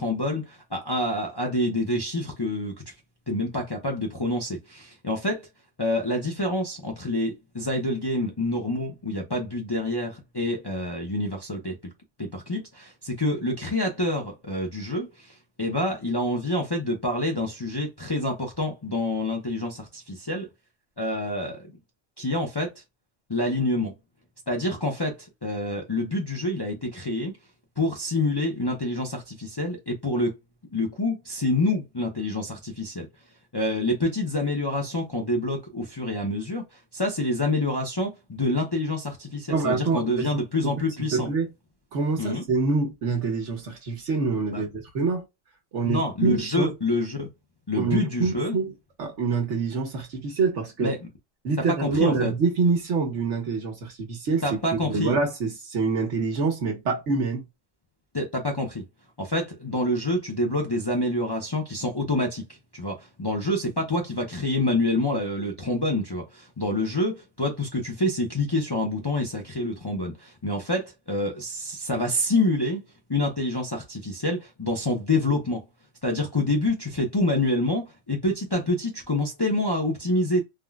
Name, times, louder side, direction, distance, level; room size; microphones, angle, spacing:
voice 1, 0.0-2.9 3.3-5.5 5.8-11.8 12.2-20.5 21.0-21.7 22.2-22.7 23.3-23.9 24.5-27.3 27.8-30.3 30.7-33.1 33.5-41.3 42.2-42.4 44.5-44.6 45.9-47.3 47.7-48.6 50.8-51.0 51.8-52.3 54.4-55.2 58.1-58.8 59.2-62.5 62.7-72.8 73.1-75.6 76.0-80.4, left 1 dB, 30° left, 0.5 m, -27 dB
voice 2, 39.5-40.7 41.1-41.5 41.9-45.2 45.7-46.7 47.8-48.7 49.0-50.9 51.4-54.4 54.8-57.5, right 4 dB, 70° right, 1.3 m, -26 dB
3.5 x 2.1 x 2.3 m
omnidirectional pair, 1.3 m